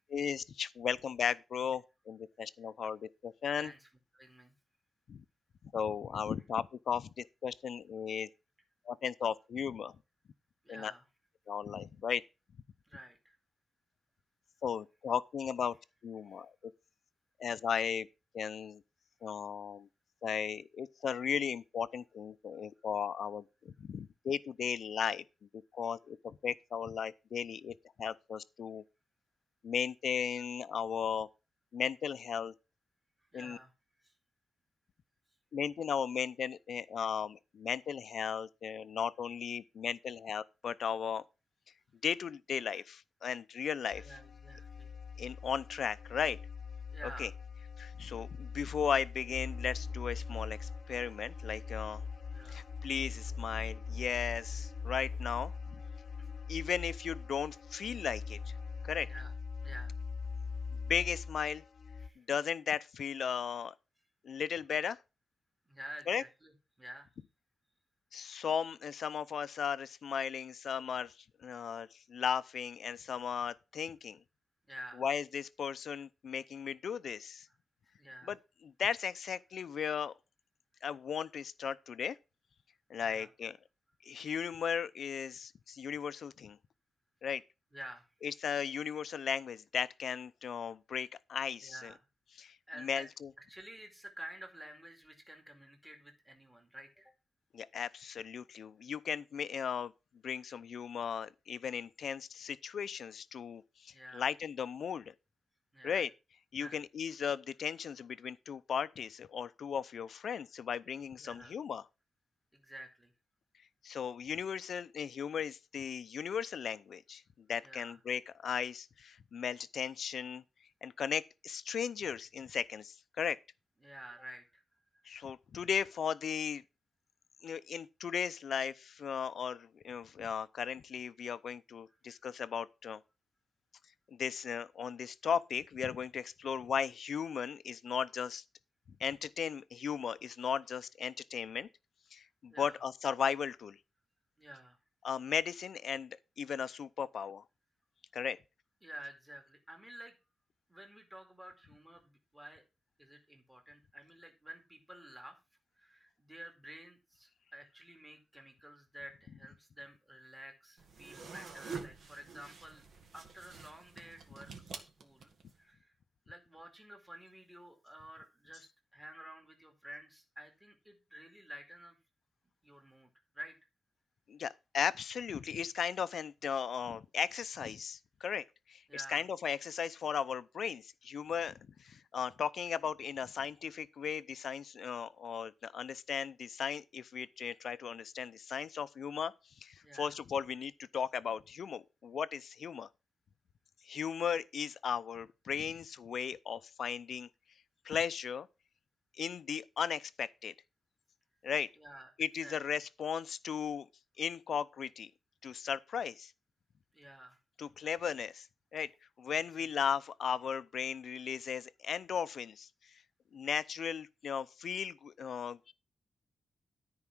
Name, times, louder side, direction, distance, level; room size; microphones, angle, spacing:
voice 1, 0.1-3.7 5.1-5.2 5.7-8.3 8.9-10.0 10.7-10.9 11.5-12.2 14.6-15.8 16.0-16.7 17.4-18.1 18.3-18.8 19.2-19.9 20.2-25.2 25.7-28.8 29.6-31.3 31.7-32.5 33.3-33.6 35.5-41.2 42.0-44.1 45.2-46.4 47.2-47.3 47.8-52.0 52.5-55.5 56.5-58.5 58.8-59.1 60.9-61.6 62.3-63.7 64.2-65.0 66.1-66.2 68.1-74.2 75.0-77.5 78.3-78.4 78.6-80.1 80.8-82.2 82.9-83.5 84.0-86.6 87.2-87.4 88.2-91.8 92.4-93.1 97.5-99.9 100.2-105.1 105.8-106.1 106.5-111.8 113.8-117.2 117.5-120.4 120.8-123.4 125.0-126.6 127.4-133.0 134.1-138.4 139.0-141.7 142.1-143.8 145.0-147.4 148.1-148.4 174.3-178.8 179.1-192.9 193.8-197.3 197.8-198.5 199.2-200.5 201.4-201.7 202.2-203.9 204.2-205.1 205.4-206.3 207.6-208.5 208.7-208.9 209.2-212.7 213.3-215.7, left 7 dB, 60° left, 0.6 m, -36 dB
voice 2, 3.6-4.5 10.6-11.0 12.8-13.4 16.2-16.4 33.2-33.7 34.0-34.1 42.7-42.8 43.9-44.9 46.9-47.3 52.3-52.6 58.8-59.3 59.6-59.9 62.0-62.3 65.7-67.1 74.7-75.0 77.5-77.6 78.0-78.4 83.0-83.3 87.7-88.1 91.6-92.0 92.7-93.1 93.4-97.1 103.9-104.3 105.7-106.1 106.5-106.8 111.2-111.6 112.5-113.1 117.6-118.0 123.8-124.6 125.2-125.3 131.9-132.2 142.5-142.8 144.4-144.8 148.8-150.1 150.7-152.6 153.0-155.4 155.8-162.8 163.1-165.3 165.6-165.9 166.3-172.0 172.6-173.6 178.9-179.2 189.8-190.1 201.8-202.1 202.4-202.6 206.9-207.4 209.6-209.7, right 1 dB, 5° right, 2.3 m, -51 dB
sound 1, 43.9-62.1, left 5 dB, 45° left, 0.9 m, -42 dB
sound 2, 160.8-165.5, right 5 dB, 55° right, 2.0 m, -47 dB
13.5 x 4.8 x 6.1 m
wide cardioid pair, 155°, 0 cm